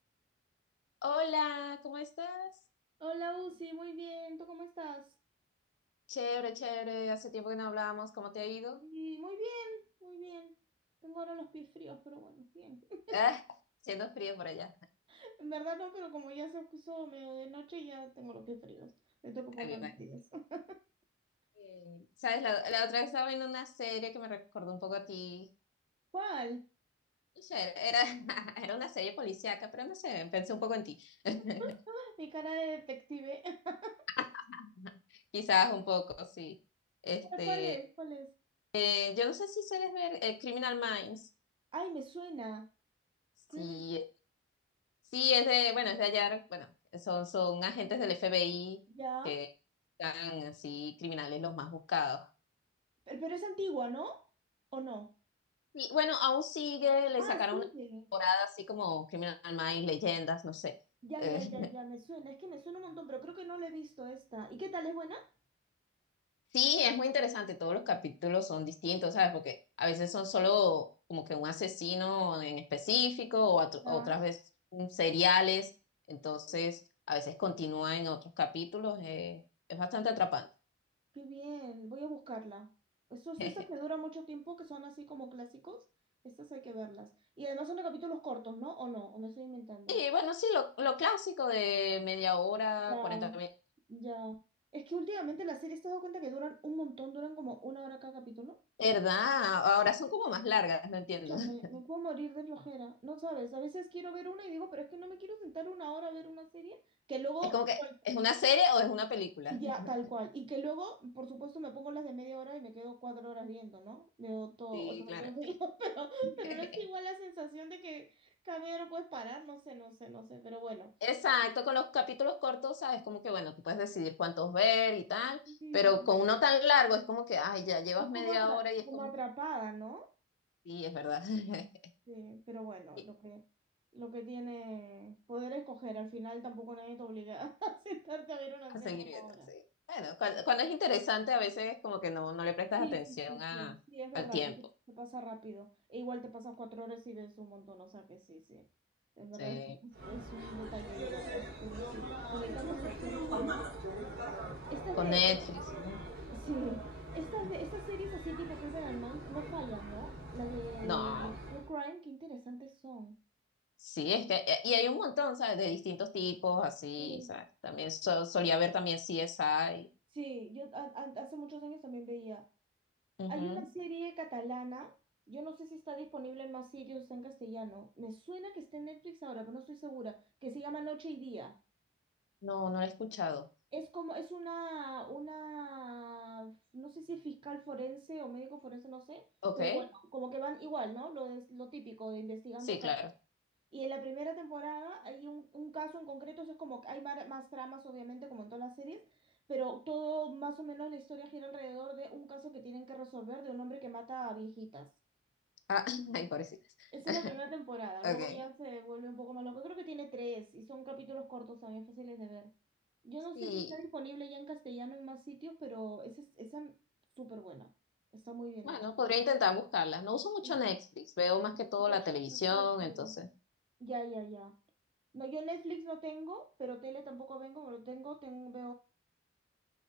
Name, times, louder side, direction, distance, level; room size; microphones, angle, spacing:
voice 1, 1.0-2.5 6.1-8.8 13.1-13.4 13.9-14.7 19.6-19.8 21.6-25.5 27.4-30.9 31.2-31.7 34.5-35.0 35.3-36.6 37.0-37.7 38.7-41.2 43.6-44.0 45.1-46.7 47.0-48.8 49.2-49.5 50.0-52.2 55.7-57.6 58.1-60.7 61.2-61.7 66.5-74.3 74.7-75.7 76.1-76.8 77.1-79.4 79.7-80.5 83.4-83.5 89.9-93.5 98.8-101.5 107.5-107.8 108.1-109.5 109.8-109.9 114.7-115.2 121.0-125.4 125.7-129.1 130.7-131.7 138.8-139.6 139.9-143.8 144.1-144.5 149.4-149.7 155.0-155.4 155.8-156.0 160.8-161.3 163.8-169.9 173.2-173.6 182.4-183.5 189.4-189.8 192.7-193.1 205.7-206.5 207.1-207.2 208.0-208.4 213.4-213.7 218.6-223.3, left 6 dB, 75° left, 0.3 m, -32 dB
voice 2, 3.0-5.1 8.8-10.5 11.0-13.2 15.1-18.9 19.2-20.8 26.1-26.6 31.6-34.0 37.3-38.3 41.7-42.7 43.5-43.9 48.9-49.4 53.1-54.2 54.7-55.1 57.2-58.0 61.0-65.3 73.8-74.2 81.1-82.7 83.1-85.8 86.2-87.1 87.4-90.0 92.9-93.4 93.9-94.4 94.7-98.6 101.3-106.8 107.1-107.9 109.5-118.1 118.4-120.9 125.5-125.9 128.0-130.1 132.1-133.4 133.9-139.5 140.3-140.4 142.8-148.7 149.2-153.7 154.7-155.4 156.3-156.8 157.1-163.2 167.0-167.3 170.2-172.4 173.3-174.9 175.3-181.5 183.7-189.2 189.6-192.9 193.7-199.0 199.5-204.9 206.9-212.5 213.0-216.8 217.2-217.7 218.2-218.8 220.4-220.6 221.9-223.1 223.8-224.5 225.1-228.7, right 3 dB, 30° right, 0.4 m, -42 dB
sound 1, 149.9-161.7, right 1 dB, 60° right, 0.8 m, -43 dB
3.0 x 3.0 x 2.8 m
head